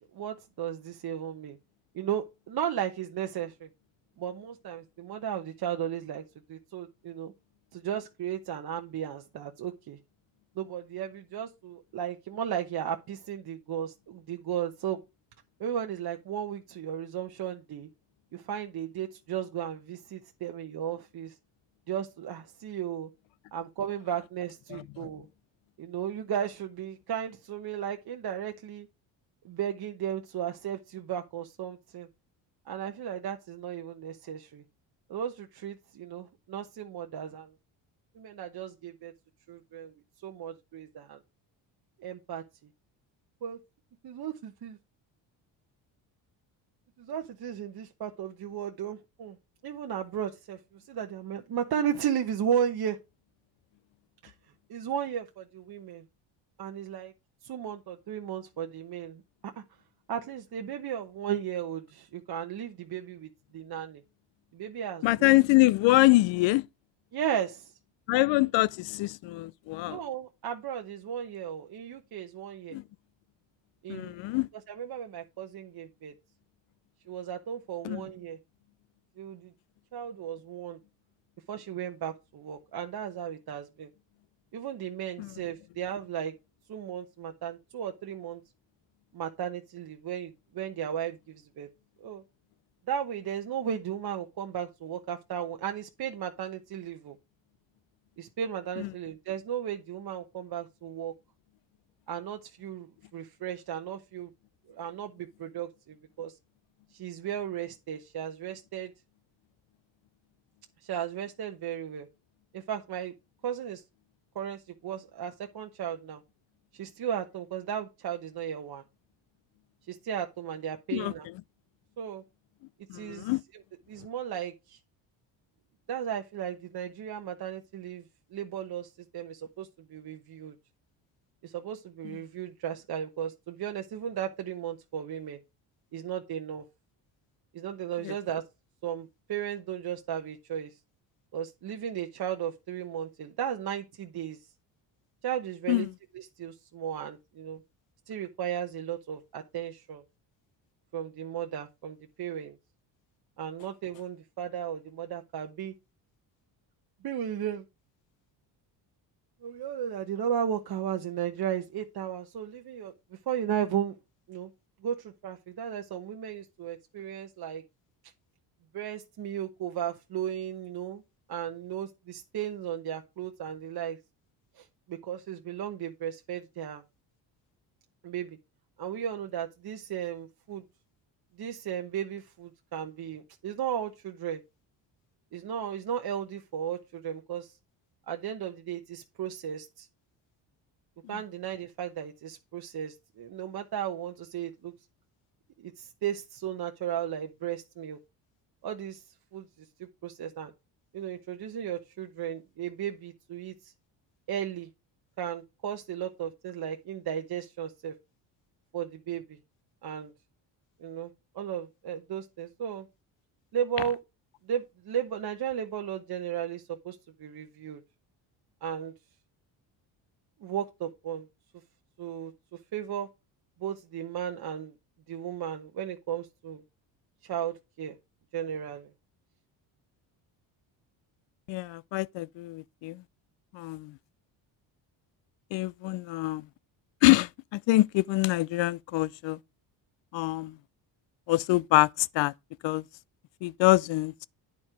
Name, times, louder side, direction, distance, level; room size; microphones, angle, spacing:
voice 1, 0.1-1.6 1.9-3.7 4.2-6.2 6.5-7.3 7.7-10.0 10.6-15.0 15.6-17.9 18.3-21.3 21.9-23.1 23.5-25.3 25.8-28.9 29.4-32.1 32.7-34.6 35.1-37.5 38.1-39.1 39.5-39.9 40.2-41.2 42.0-42.4 43.4-43.6 44.0-44.8 47.0-49.4 49.6-53.0 54.2-54.3 54.7-56.0 56.6-57.1 57.4-59.2 59.6-59.7 60.1-64.0 64.5-65.3 67.1-67.7 69.9-72.8 73.8-74.1 74.7-76.1 77.1-78.4 79.2-79.5 79.9-80.8 81.5-83.9 84.5-86.3 86.7-88.4 89.1-91.7 92.0-92.2 92.9-97.2 98.2-101.1 102.1-104.3 104.7-106.3 106.9-108.9 110.8-112.1 112.5-113.1 113.4-113.8 114.3-116.2 116.7-118.8 119.9-121.3 122.0-122.2 122.9-123.3 123.9-124.8 125.9-128.0 128.3-130.5 131.4-135.4 135.9-136.6 137.5-138.4 138.8-140.7 141.3-144.4 145.2-145.9 146.1-147.6 148.1-150.0 150.9-152.6 153.4-155.7 157.0-157.6 159.4-162.9 163.3-163.9 164.3-164.5 164.8-167.6 168.7-171.0 171.3-174.0 174.6-176.8 178.0-178.4 178.8-180.6 181.4-184.4 185.3-187.5 188.1-189.9 191.1-194.7 195.6-198.0 198.6-199.0 199.3-199.5 200.0-200.5 200.9-203.7 204.3-204.7 205.2-207.9 208.7-209.4 209.8-210.1 210.8-212.9 213.5-214.0 214.5-217.8 218.6-218.9 220.4-221.3 222.0-222.3 222.7-223.1 223.6-224.7 225.1-226.6 227.2-228.0 228.3-228.9, right 9 dB, 50° right, 1.0 m, -35 dB
voice 2, 65.0-66.7 68.1-70.0 72.7-72.8 73.9-74.5 77.8-78.0 85.2-85.3 98.8-98.9 120.9-121.4 122.9-123.4 132.0-132.2 138.0-138.1 145.7-145.9 191.0-191.2 231.5-233.0 233.5-233.9 235.5-236.4 237.0-239.4 240.1-240.6 241.3-242.3 242.6-242.8 243.4-244.3, left 18 dB, 65° left, 0.5 m, -25 dB
9.6 x 4.6 x 4.9 m
cardioid pair, 85°, 49 cm